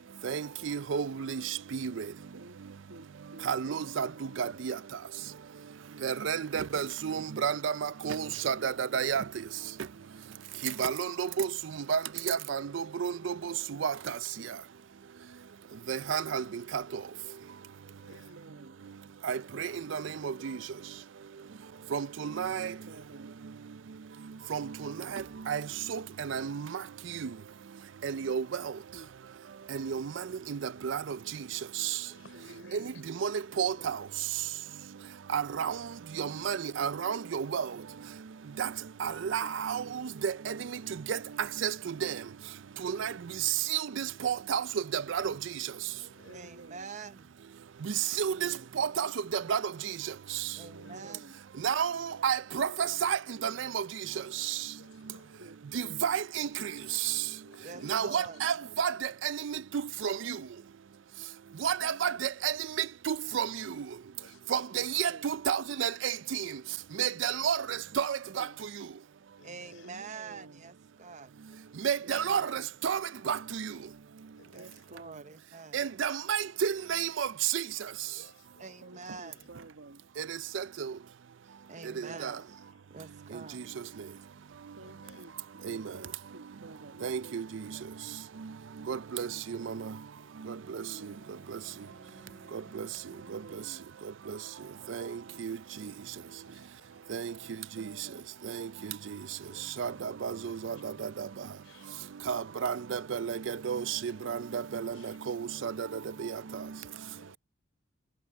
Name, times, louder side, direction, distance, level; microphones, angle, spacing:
voice 1, 0.2-1.4 1.7-2.0 3.5-4.1 4.4-4.7 6.0-9.2 10.6-11.5 11.9-13.5 13.8-13.9 15.9-16.4 16.7-16.8 19.2-20.6 21.9-22.7 24.5-25.6 25.9-26.6 27.2-27.3 28.0-28.4 29.7-30.1 30.5-30.6 30.8-31.2 33.2-33.3 33.6-34.0 35.3-35.8 36.2-37.7 38.6-38.7 39.0-40.5 41.1-41.2 41.6-41.7 42.0-42.2 42.8-43.1 43.7-44.6 44.9-45.3 48.2-48.5 48.8-49.6 51.6-53.8 54.5-54.6 55.7-56.5 57.9-59.6 60.0-60.4 61.6-63.5 64.5-66.5 67.0-68.5 71.8-73.0 73.3-73.6 75.7-77.3 77.5-77.6 80.5-80.9 82.2-82.3 85.7-85.8 87.0-87.4 88.9-89.7 94.9-95.1 95.4-95.6 97.1-97.3 98.6-98.7 99.8-101.3 102.3-104.9 105.3-105.9 106.2-106.3, right 7 dB, 65° right, 0.4 m, -31 dB
voice 2, 2.9-4.7 5.9-6.0 6.8-8.8 13.2-13.4 13.7-14.6 18.1-18.8 19.5-20.5 22.2-23.3 28.9-29.1 29.9-30.4 32.3-33.2 33.5-34.0 39.1-39.5 46.2-47.0 48.2-48.7 50.7-51.4 55.1-56.2 57.7-58.6 61.8-62.0 64.7-65.3 67.9-68.1 68.4-68.6 69.7-70.7 72.0-72.7 74.5-75.3 78.8-80.1 81.8-82.5 84.7-87.9 89.3-90.0 90.7-91.3 93.1-94.0 95.3-95.5 95.8-96.7 97.0-98.2 102.0-102.6, right 2 dB, 90° right, 1.4 m, -53 dB
voice 3, 5.9-6.5 10.0-10.7 13.9-14.0 14.4-14.7 17.8-18.5 32.1-33.0 35.0-35.5 46.0-46.5 50.5-51.2 54.8-55.4 56.7-57.1 57.4-58.4 64.2-64.7 69.4-70.1 74.3-74.9 78.0-79.5 81.9-82.9 84.8-85.5 96.3-97.3 99.5-102.3 103.8-107.4, left 4 dB, 75° left, 4.1 m, -60 dB
voice 4, 46.3-47.4 50.6-51.3 57.6-58.4 69.4-71.3 72.2-72.6 74.5-75.8 78.6-79.4 81.4-82.4 82.9-83.7, right 5 dB, 35° right, 0.7 m, -46 dB
Wind instrument woodwind instrument, 90.1-94.0, equal, 5° left, 6.1 m, -60 dB
head